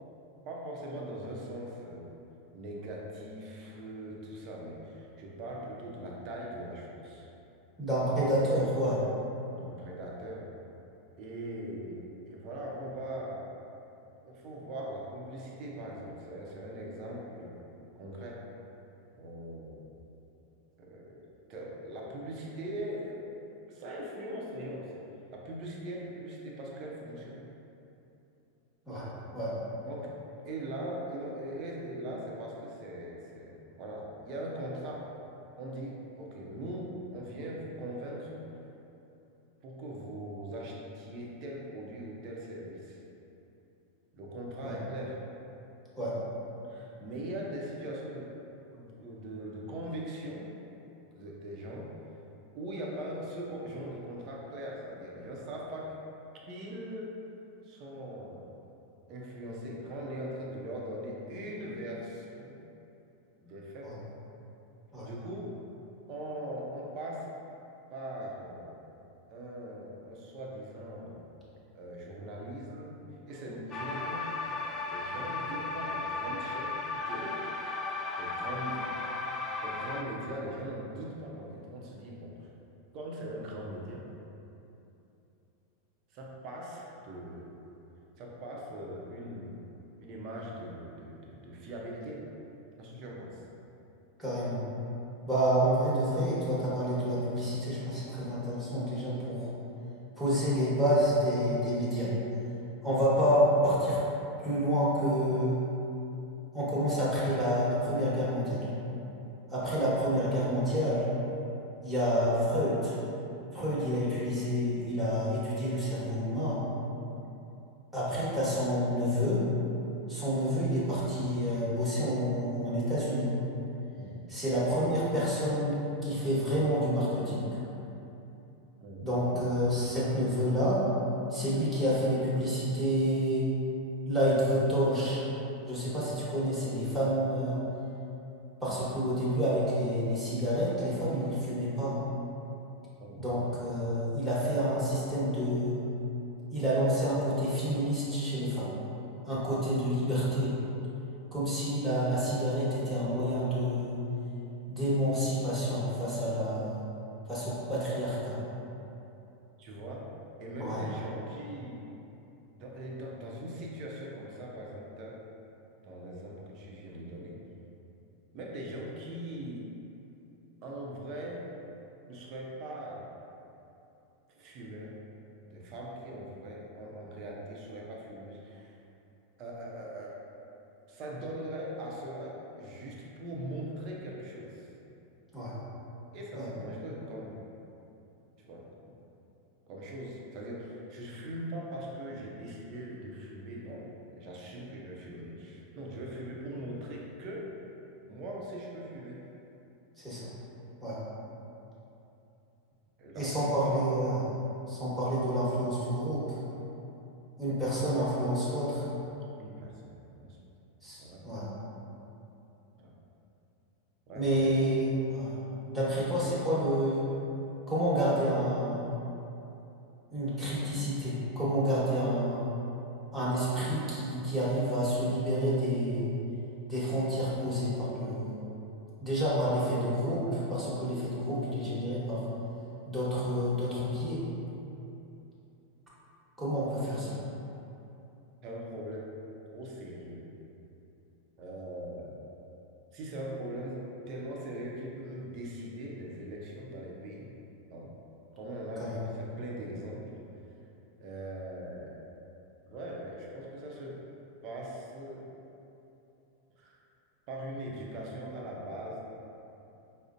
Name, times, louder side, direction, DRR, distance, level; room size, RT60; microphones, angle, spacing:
voice 1, 0.4-2.1 2.5-7.3 9.6-10.5 11.2-13.5 14.2-17.6 18.0-18.5 19.2-19.9 20.8-21.2 21.5-23.2 23.7-25.0 25.3-27.4 29.8-30.1 30.4-35.1 35.5-38.5 39.6-43.0 44.1-45.2 46.6-48.3 48.7-50.8 51.1-51.9 52.5-55.9 56.5-57.1 57.6-58.4 59.1-62.6 63.4-63.9 65.0-65.5 66.1-67.3 67.9-68.7 69.3-71.2 71.7-73.0 73.3-77.4 78.2-78.8 79.6-82.5 82.9-84.0 86.1-87.7 88.2-89.6 90.0-92.2 92.8-93.4 117.1-117.2 124.0-124.1 128.8-129.6 143.0-143.4 159.6-160.1 160.4-161.9 162.5-165.2 165.8-167.3 168.3-169.7 170.6-171.5 172.1-173.1 174.3-174.9 175.5-178.8 179.4-180.1 180.9-184.7 186.1-187.4 188.4-188.9 189.7-197.5 198.1-199.2 203.0-203.3 209.4-210.4 211.0-211.2 212.8-212.9 214.1-214.6 238.4-239.1 239.5-240.3 241.4-242.2 242.9-247.3 247.7-247.9 248.3-250.2 251.0-251.9 252.7-254.0 254.4-255.3 256.6-256.8 257.3-259.0, right 1 dB, 45° right, -2 dB, 0.6 m, -41 dB
voice 2, 7.8-9.0 28.9-29.0 29.3-29.5 44.6-44.7 46.0-46.1 63.8-64.0 64.9-65.1 94.2-94.6 95.2-99.5 100.2-102.1 102.8-104.0 104.4-105.6 106.5-108.6 109.5-111.1 111.8-112.9 113.5-116.6 117.9-119.4 120.1-123.4 124.3-127.5 129.0-130.8 131.3-133.5 134.1-135.2 135.6-137.6 138.6-141.9 143.2-145.8 146.5-148.7 149.2-150.5 151.3-154.0 154.7-156.8 157.3-158.4 160.6-160.8 185.3-185.5 186.3-186.5 200.0-200.3 200.8-201.0 203.1-204.3 204.7-206.2 207.4-208.9 210.8-211.5 214.1-215.4 215.7-217.0 217.7-218.8 220.1-222.5 223.1-226.1 226.7-228.4 229.0-232.2 232.9-234.2 236.4-237.2 248.8-249.0, equal, 5° right, -10 dB, 1.3 m, -29 dB
sound 1, 73.7-80.0, left 3 dB, 25° left, 0.3 m, -35 dB
4.9 x 2.1 x 2.5 m, 2.8 s
hypercardioid pair, 90°, 0 cm